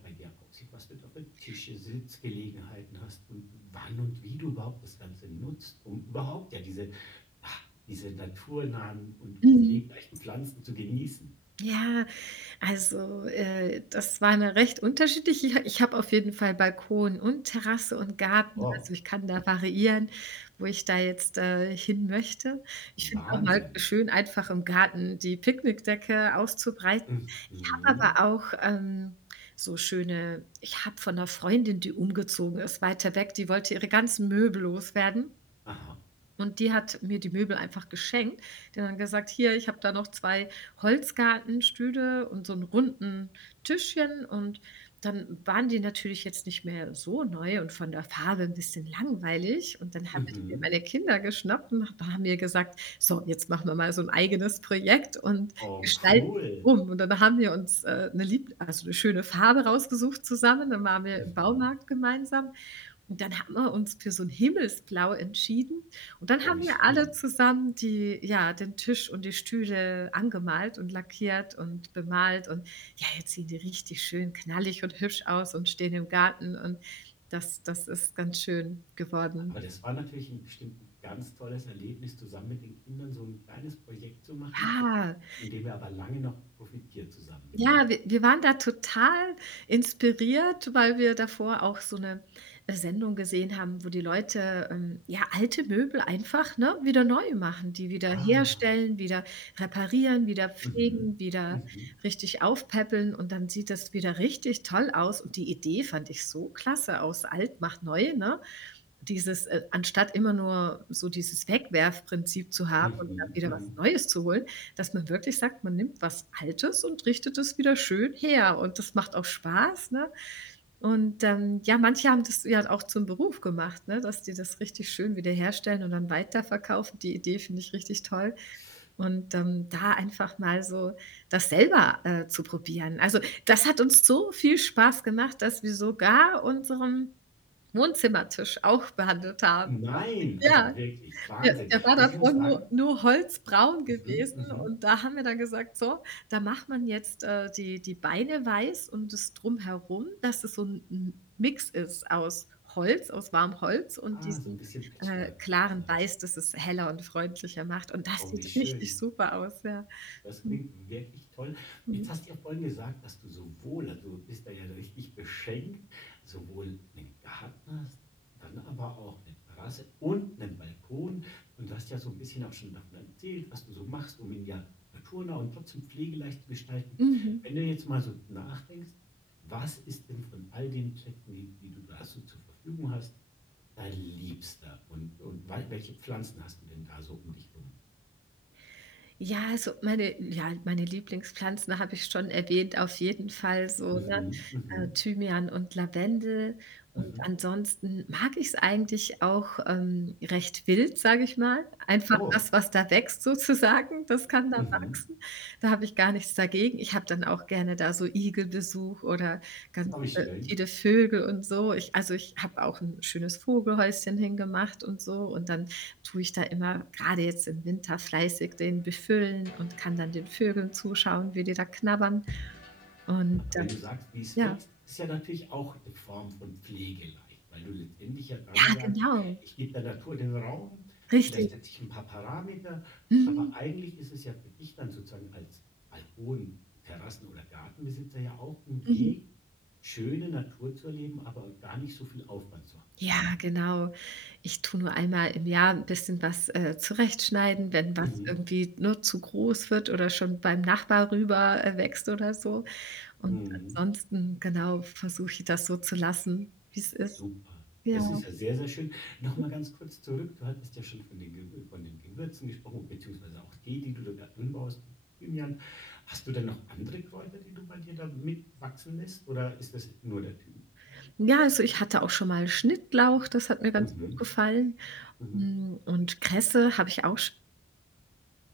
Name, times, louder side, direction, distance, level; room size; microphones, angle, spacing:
voice 1, 0.0-7.6 7.9-11.3 18.6-18.8 23.0-23.8 27.1-28.1 35.7-36.0 50.1-50.7 55.6-56.6 61.1-61.6 66.4-67.1 79.5-80.7 81.0-84.9 85.4-87.8 98.1-98.6 100.6-101.1 101.5-101.9 112.8-113.7 128.5-128.9 139.7-142.6 144.0-144.7 154.1-155.3 158.2-158.9 160.2-167.9 168.4-169.1 169.5-174.6 175.0-176.8 177.1-178.9 179.4-182.4 182.6-183.1 183.8-187.7 193.9-194.9 196.9-197.2 202.1-202.3 204.5-205.0 209.9-210.5 223.5-224.5 224.9-231.0 231.3-233.0 233.4-235.5 235.9-236.5 236.8-239.2 239.8-242.8 243.1-243.4 248.0-248.3 253.3-253.8 257.2-257.6 257.9-264.7 265.2-270.6 273.8-274.2 275.2-275.4, left 1 dB, 20° left, 5.4 m, -39 dB
voice 2, 9.4-9.8 11.6-35.3 36.4-50.2 50.6-55.5 55.8-56.2 56.6-77.0 77.3-79.5 84.5-85.4 87.5-101.6 102.0-108.7 109.1-113.1 113.4-120.5 120.8-128.6 129.0-137.1 137.7-139.7 140.4-140.7 141.2-152.4 152.7-154.6 155.0-158.2 158.6-160.2 160.4-160.6 161.9-162.1 177.0-177.4 188.7-188.9 189.2-194.2 194.7-204.6 205.2-222.5 223.1-223.7 224.4-224.6 228.5-229.4 231.1-231.5 233.1-233.5 238.9-239.1 243.0-253.4 253.8-256.5 256.7-257.1 257.9-258.2 270.9-273.9 274.2-277.3, right 4 dB, 75° right, 0.7 m, -28 dB
sound 1, 218.4-224.9, left 1 dB, 50° left, 5.0 m, -47 dB
17.0 x 8.8 x 4.5 m
head